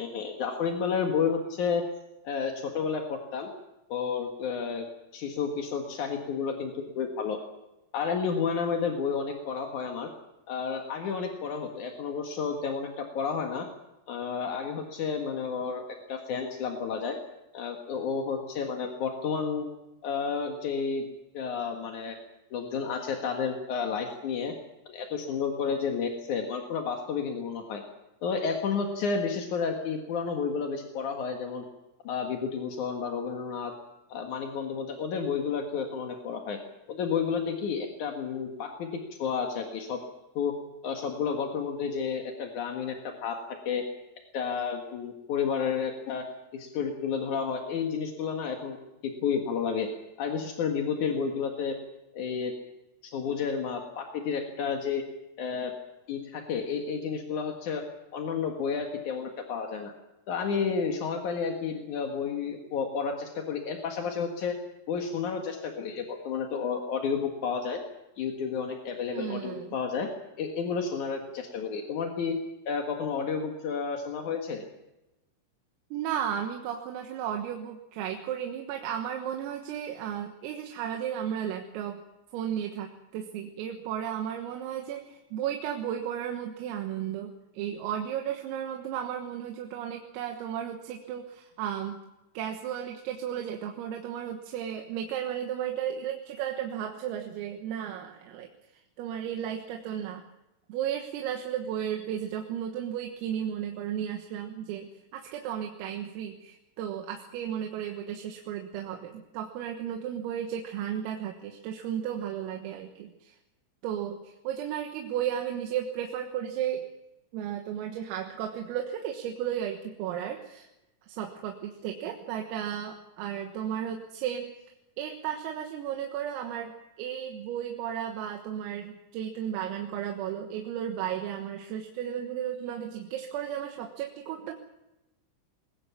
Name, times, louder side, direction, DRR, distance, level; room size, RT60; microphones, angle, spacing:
voice 1, 0.0-1.9 2.2-3.5 3.9-4.9 5.1-7.4 7.9-10.1 10.5-13.7 14.1-17.2 17.5-19.7 20.0-21.0 21.3-22.2 22.5-24.5 24.9-27.8 28.2-31.6 32.0-33.7 34.1-36.6 36.9-40.0 40.4-40.5 40.8-43.8 44.3-46.2 46.5-48.8 49.0-49.9 50.2-51.8 52.1-52.5 53.0-55.0 55.4-55.7 56.1-57.8 58.1-59.9 60.3-64.6 64.9-67.8 68.2-70.1 70.4-72.3 72.7-74.6, left 6 dB, 60° left, 3 dB, 2.0 m, -31 dB
voice 2, 69.1-69.8 75.9-82.0 82.3-92.0 92.4-100.2 100.7-113.4 113.8-116.9 117.3-120.7 121.1-124.5 125.0-134.6, right 9 dB, 85° right, 3 dB, 4.0 m, -34 dB
21.0 x 20.0 x 7.2 m, 0.95 s
omnidirectional pair, 6.0 m